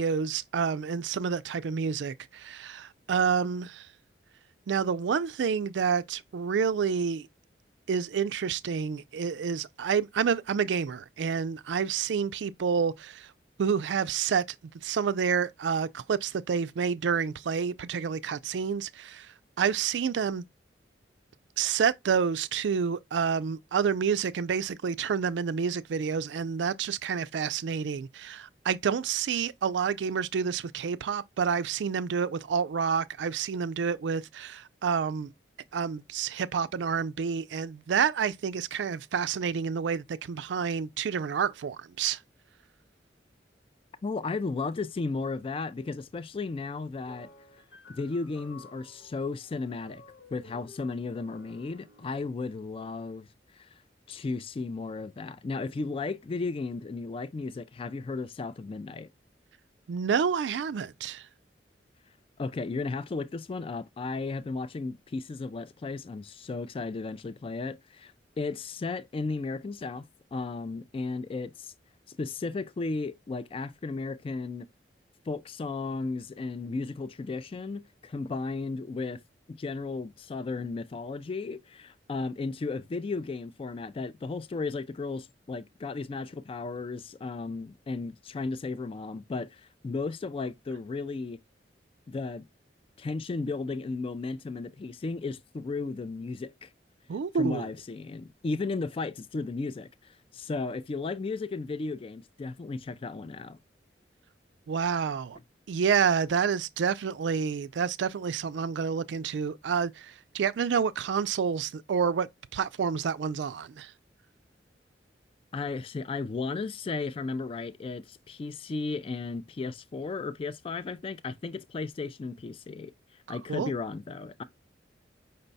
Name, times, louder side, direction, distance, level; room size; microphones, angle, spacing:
voice 1, 0.0-3.9 4.7-7.3 7.9-13.3 13.6-14.4 14.8-19.3 19.6-20.4 21.6-35.3 35.7-42.2 59.9-61.3 97.1-97.7 104.7-105.4 105.7-112.3 112.5-113.9 123.3-123.7, right 6 dB, 90° right, 0.4 m, -29 dB
voice 2, 44.0-47.3 47.9-50.0 50.3-53.3 53.5-53.7 54.1-59.1 62.4-70.0 70.3-71.7 72.1-74.7 75.3-79.2 79.5-91.4 92.1-92.5 93.0-96.7 97.4-103.6 115.5-122.9 123.3-124.4, left 3 dB, 30° left, 0.3 m, -34 dB
sound 1, 47.0-52.3, left 2 dB, 75° left, 1.2 m, -53 dB
5.4 x 2.2 x 3.9 m
head